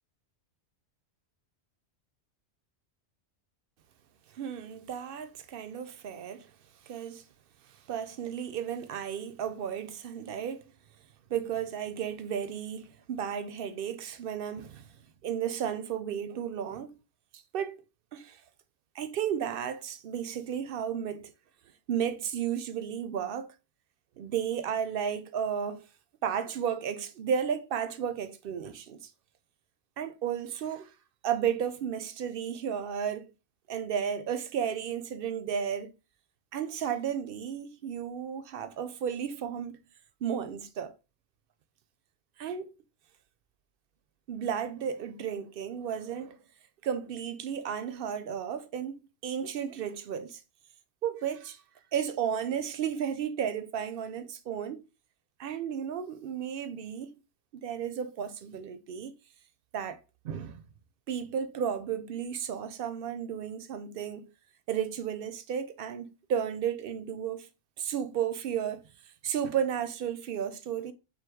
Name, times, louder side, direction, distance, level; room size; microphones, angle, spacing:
voice 1, 4.3-6.5 6.9-7.2 7.9-10.6 11.3-14.9 15.2-16.9 17.3-17.8 18.1-18.4 18.9-21.3 21.9-23.5 24.2-25.8 26.2-29.1 30.0-30.9 31.2-33.3 33.7-35.9 36.5-39.8 40.2-40.9 42.4-42.7 44.3-46.4 46.8-50.4 51.0-51.6 51.9-54.9 55.4-57.1 57.5-59.1 59.7-60.0 60.2-60.6 61.1-64.3 64.7-67.5 67.8-68.8 69.2-70.9, right 8 dB, 65° right, 0.7 m, -33 dB
3.9 x 2.8 x 4.5 m
omnidirectional pair, 1.2 m